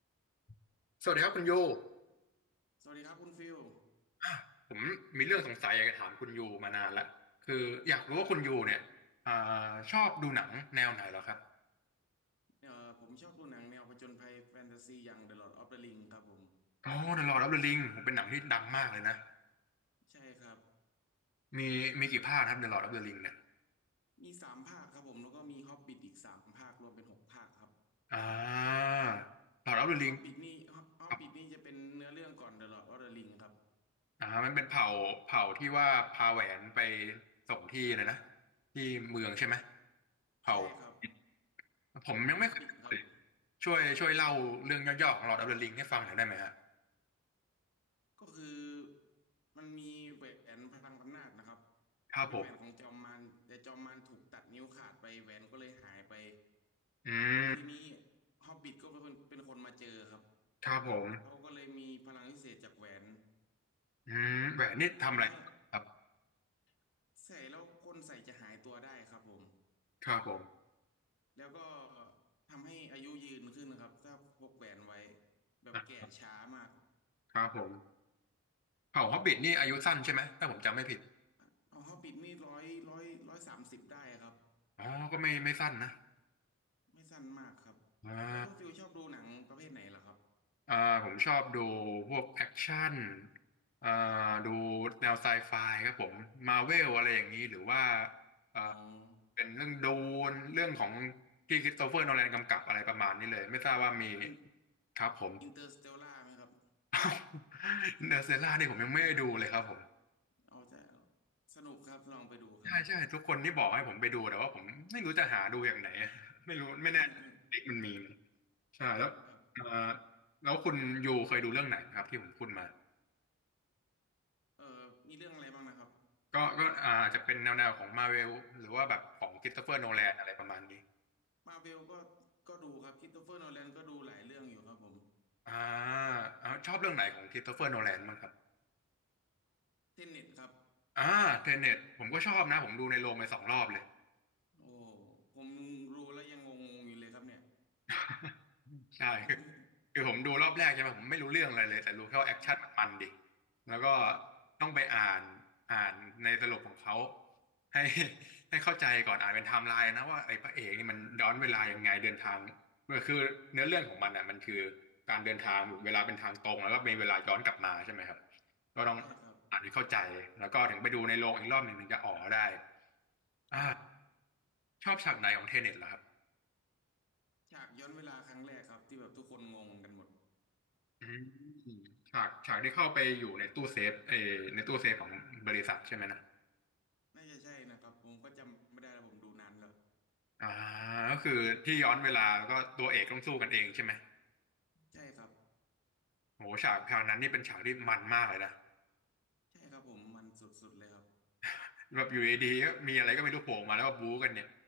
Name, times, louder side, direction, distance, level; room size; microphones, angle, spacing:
voice 1, 1.0-1.8 4.2-4.4 4.7-7.1 7.5-8.8 9.3-11.4 16.8-19.3 21.5-23.4 28.1-29.3 29.7-30.2 34.2-37.2 37.5-38.2 38.7-39.6 40.4-40.7 42.0-42.5 42.9-43.0 43.6-46.5 52.1-52.4 57.0-57.6 60.6-61.2 64.1-65.3 65.7-65.8 70.0-70.5 75.7-75.8 77.3-77.8 78.9-81.0 84.8-86.0 88.0-88.5 90.7-93.3 93.8-98.1 98.5-98.7 99.4-101.2 101.5-104.3 105.0-105.4 106.9-107.3 107.5-109.8 112.6-117.1 117.5-118.1 118.8-119.2 119.5-120.0 120.4-122.7 126.3-130.8 135.5-138.3 141.0-143.8 147.9-148.4 148.7-149.3 149.9-153.1 153.7-154.2 154.6-155.4 155.7-157.1 157.7-162.5 162.9-164.8 165.1-168.2 168.8-169.1 169.5-172.6 173.5-173.7 174.8-176.0 181.0-186.2 190.4-194.0 196.4-198.6 201.4-204.5, left 6 dB, 40° left, 1.1 m, -34 dB
voice 2, 2.8-3.7 12.6-16.5 20.1-20.6 24.2-27.7 30.0-33.5 40.5-40.9 42.4-42.9 48.2-48.9 49.5-51.6 52.3-56.4 57.4-58.0 58.4-60.2 61.2-63.2 65.1-65.4 67.2-69.5 71.4-72.1 72.5-75.2 75.6-76.7 81.4-84.4 86.9-87.8 88.3-90.2 98.5-99.3 104.2-104.4 105.4-106.5 110.4-111.0 111.5-112.7 116.9-117.4 119.2-119.4 124.6-125.9 131.4-132.1 132.5-135.0 140.0-140.5 144.5-147.4 149.2-149.6 152.4-152.5 154.0-154.2 169.0-169.3 173.6-173.7 177.5-180.1 187.1-189.7 194.9-195.3 199.5-201.0, left 2 dB, 60° left, 3.1 m, -53 dB
25.5 x 19.5 x 8.6 m
head